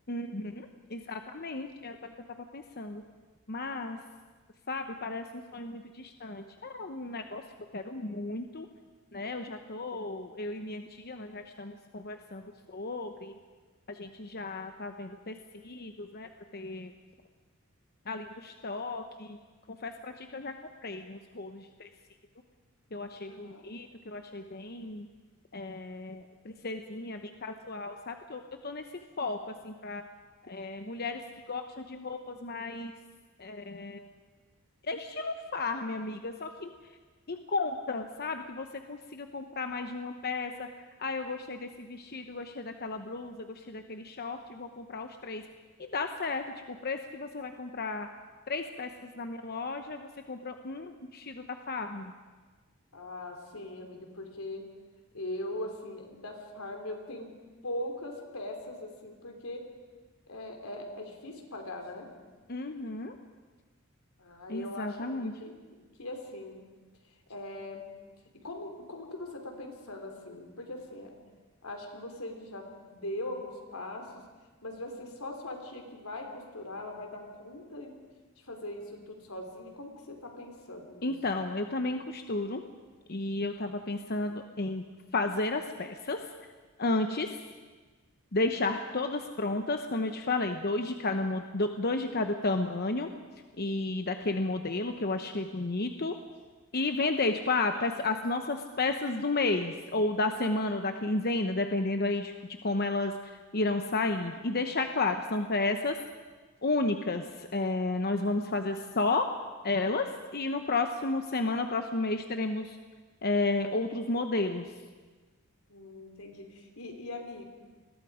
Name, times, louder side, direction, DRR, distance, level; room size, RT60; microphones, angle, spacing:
voice 1, 0.1-2.1 2.5-3.0 3.5-4.0 4.7-5.2 5.5-7.4 7.7-8.7 9.1-13.3 13.9-15.4 15.6-16.9 18.1-19.4 19.8-20.5 20.8-21.9 22.9-25.1 25.5-28.8 29.2-29.4 29.6-30.0 30.5-31.2 31.5-32.9 33.4-34.0 34.9-36.7 37.3-40.7 41.0-45.4 45.8-46.4 46.8-48.1 48.5-52.1 62.5-63.1 64.5-65.3 81.0-82.6 83.1-84.8 85.1-86.2 86.8-87.4 88.3-93.1 93.6-96.2 96.7-102.3 102.6-103.1 103.5-106.0 106.6-109.3 109.6-110.1 110.3-112.8 113.2-114.6, left 2 dB, 45° left, 6 dB, 1.0 m, -32 dB
voice 2, 23.3-23.8 52.9-54.6 55.1-57.3 57.6-59.6 60.3-62.1 64.2-66.6 67.3-67.9 68.3-71.2 71.6-72.7 72.9-74.0 74.6-77.9 78.4-81.1 115.7-117.4, left 1 dB, 85° left, 3 dB, 3.8 m, -41 dB
30.0 x 21.5 x 5.1 m, 1.4 s
head